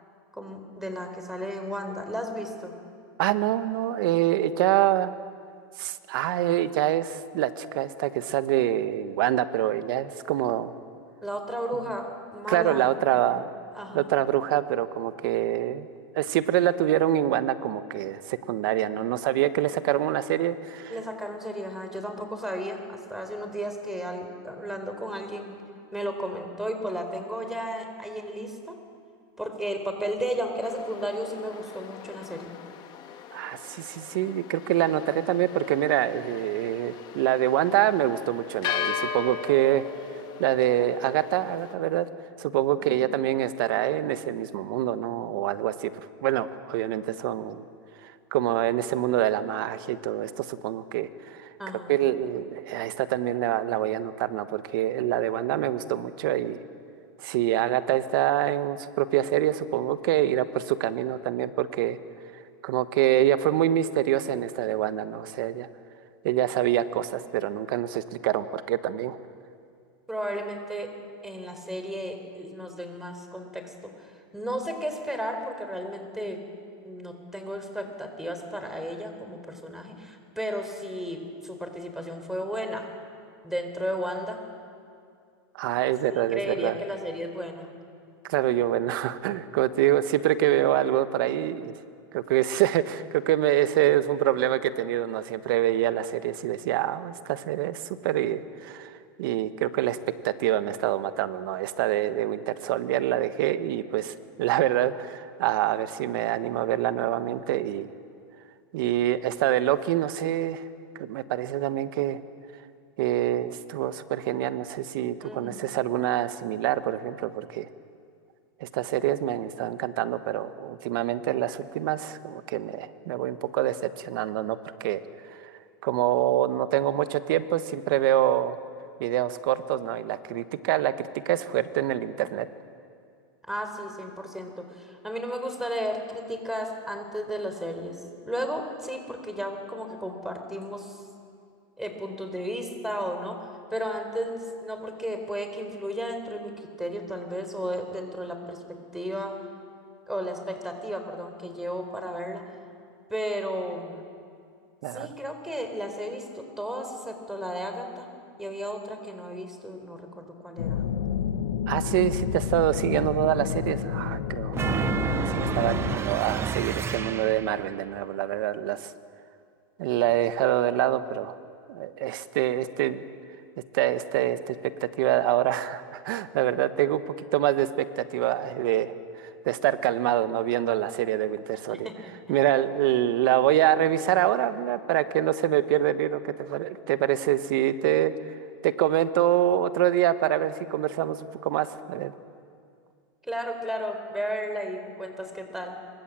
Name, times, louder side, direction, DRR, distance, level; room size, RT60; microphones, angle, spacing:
voice 1, 0.3-2.7 11.2-12.9 13.2-13.4 13.7-14.1 20.9-25.6 25.9-28.8 29.4-32.5 42.8-43.0 51.6-51.9 70.1-70.9 71.2-73.7 74.0-76.4 76.8-82.9 83.4-84.4 86.1-87.7 115.2-115.6 133.4-138.0 138.3-141.0 141.8-148.6 148.9-149.3 150.1-152.4 153.1-154.0 154.9-158.1 158.4-160.8 165.5-165.8 181.7-182.1 193.2-195.8, equal, 5° right, 5 dB, 4.3 m, -34 dB
voice 2, 3.2-5.1 5.8-10.7 12.5-13.5 13.9-15.9 16.1-21.0 33.3-39.8 40.1-42.1 42.4-47.6 48.0-51.5 51.9-56.6 57.2-62.0 62.6-65.7 66.2-69.2 85.5-86.8 88.3-91.7 92.1-98.9 99.2-100.0 100.2-107.9 108.7-110.6 111.0-112.2 113.0-117.7 118.6-125.0 125.3-125.5 125.8-128.6 129.0-132.5 154.8-155.1 161.7-164.5 165.3-168.9 169.8-171.3 171.7-173.0 173.7-181.9 182.3-188.1 188.6-192.1, right 13 dB, 65° right, 12 dB, 1.3 m, -25 dB
sound 1, 30.6-41.7, left 8 dB, 40° left, 2.1 m, -38 dB
sound 2, 160.6-166.0, left 8 dB, 85° left, 1.4 m, -29 dB
sound 3, 164.5-167.7, right 7 dB, 20° right, 0.8 m, -30 dB
27.0 x 25.0 x 7.6 m, 2.3 s
hypercardioid pair, 120°, 12 cm